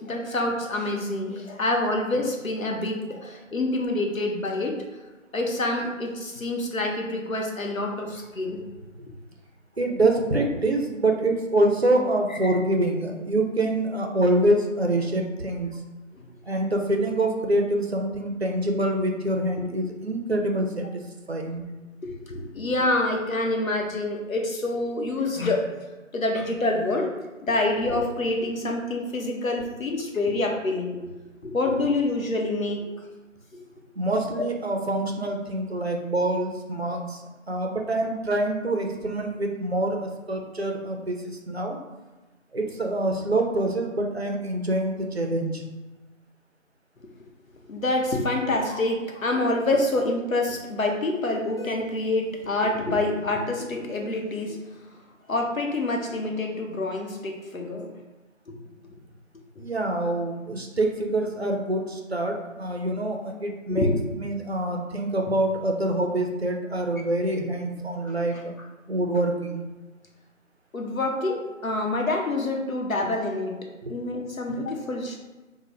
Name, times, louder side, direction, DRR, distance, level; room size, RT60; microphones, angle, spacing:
voice 1, 0.0-4.8 5.3-8.6 12.3-12.5 16.5-16.6 22.0-25.7 26.1-27.1 27.4-31.1 31.4-32.9 34.4-34.5 47.7-54.6 55.3-57.9 60.0-60.1 63.7-64.0 68.0-68.1 70.7-73.6 73.9-75.2, left 2 dB, 85° left, 1 dB, 0.8 m, -27 dB
voice 2, 9.8-15.8 16.5-20.9 21.3-21.6 34.0-41.8 42.5-45.6 59.6-63.9 64.2-68.4 68.9-69.6 73.8-74.0, right 1 dB, 50° right, 2 dB, 0.5 m, -25 dB
3.1 x 2.1 x 3.0 m, 1.1 s
figure-of-eight pair, 170°, 40 cm